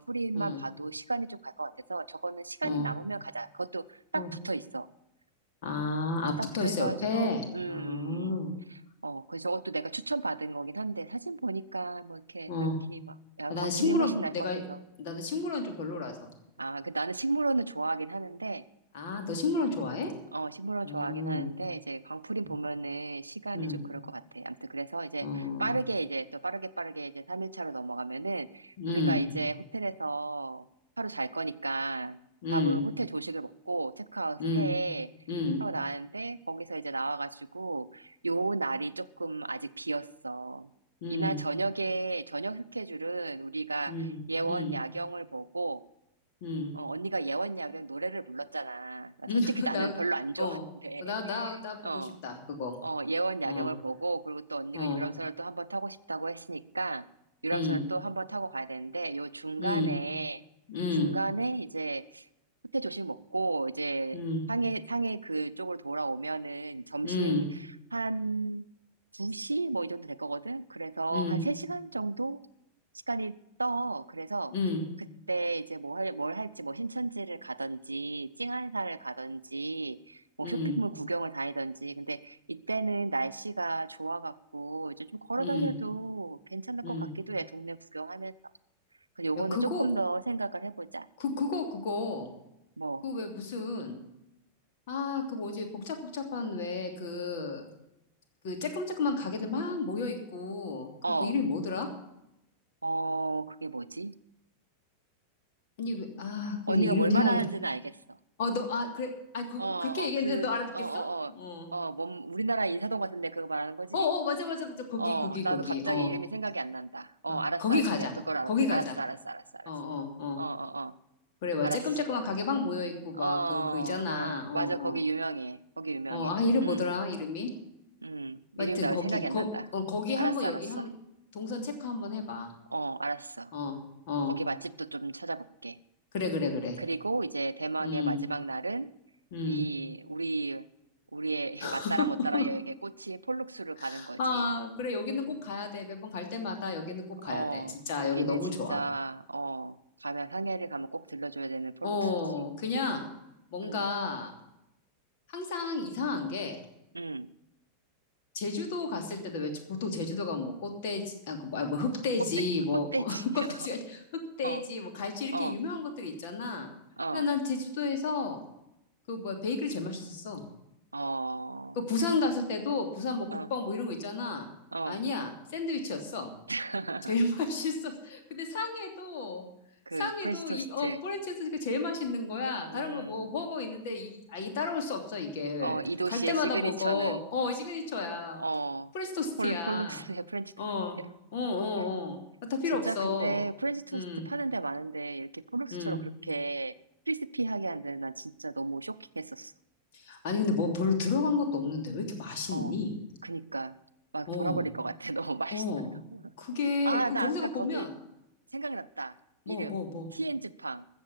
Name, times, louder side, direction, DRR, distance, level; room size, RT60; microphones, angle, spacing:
voice 1, 0.0-4.9 6.2-8.4 9.0-12.5 12.9-14.8 16.6-18.6 20.3-30.7 31.0-32.2 32.5-35.1 35.6-40.7 41.1-45.8 46.7-51.6 51.8-52.2 52.8-57.1 57.4-60.4 61.0-62.3 62.7-64.2 64.5-67.5 67.9-68.7 69.1-72.4 73.1-74.5 75.3-88.3 89.2-91.1 92.8-93.1 101.0-101.4 102.8-104.1 106.7-108.0 109.6-111.3 111.7-114.1 115.0-119.7 120.4-121.0 121.6-121.8 123.2-126.9 128.0-129.7 130.2-130.9 132.7-133.5 134.2-135.8 136.8-138.9 139.5-140.7 141.1-144.5 145.1-145.4 147.2-147.8 148.0-152.1 152.8-153.0 153.6-153.9 156.9-157.3 162.2-162.5 162.7-163.6 164.4-164.6 165.3-165.6 167.0-167.3 170.9-171.8 173.3-173.5 174.7-175.0 176.5-177.2 179.9-181.0 182.7-183.4 185.6-187.2 188.0-188.9 189.4-190.5 191.0-191.1 192.8-196.7 197.1-199.5 202.5-202.8 203.2-203.8 204.1-205.6 206.1-206.3 206.9-207.9 208.5-209.1 209.5-209.8 210.1-210.9, right 3 dB, 80° right, 16 dB, 0.5 m, -33 dB
voice 2, 5.6-8.5 12.5-12.8 13.5-14.6 15.0-16.2 18.9-20.1 20.8-21.5 23.5-23.8 25.2-25.7 28.8-29.2 32.4-32.8 34.4-34.7 35.3-35.6 41.0-41.4 43.9-44.7 46.4-46.7 49.3-49.9 50.4-50.6 51.0-52.8 53.4-53.7 54.7-55.0 57.5-57.8 59.6-59.9 60.7-61.1 64.1-64.4 67.0-67.5 71.1-71.4 74.5-74.8 80.4-80.8 85.4-85.7 86.8-87.1 89.5-89.9 91.2-92.3 93.0-94.0 94.9-97.7 98.4-100.9 101.2-101.9 105.8-107.4 108.4-110.7 110.9-111.0 111.4-111.7 113.9-116.1 117.3-118.1 118.4-118.9 119.7-120.4 121.4-124.9 126.1-127.5 128.6-129.5 129.7-130.9 131.3-132.5 133.5-133.8 134.1-134.3 136.1-136.8 137.8-138.2 139.3-139.6 141.6-142.1 142.3-142.5 143.8-148.8 151.8-153.0 153.5-154.3 155.3-156.6 158.3-164.0 164.4-166.7 167.1-168.4 169.1-170.4 171.8-174.5 174.9-176.3 177.1-179.4 180.0-185.8 186.1-188.4 188.9-190.0 190.6-191.0 191.3-192.2 192.5-193.4 193.9-194.2 195.7-196.0 199.9-202.9 204.3-204.6 205.5-206.0 206.4-207.9 209.5-210.1, left 3 dB, 50° left, 4 dB, 3.0 m, -32 dB
14.5 x 7.3 x 8.5 m, 0.86 s
figure-of-eight pair, 90°, 0 cm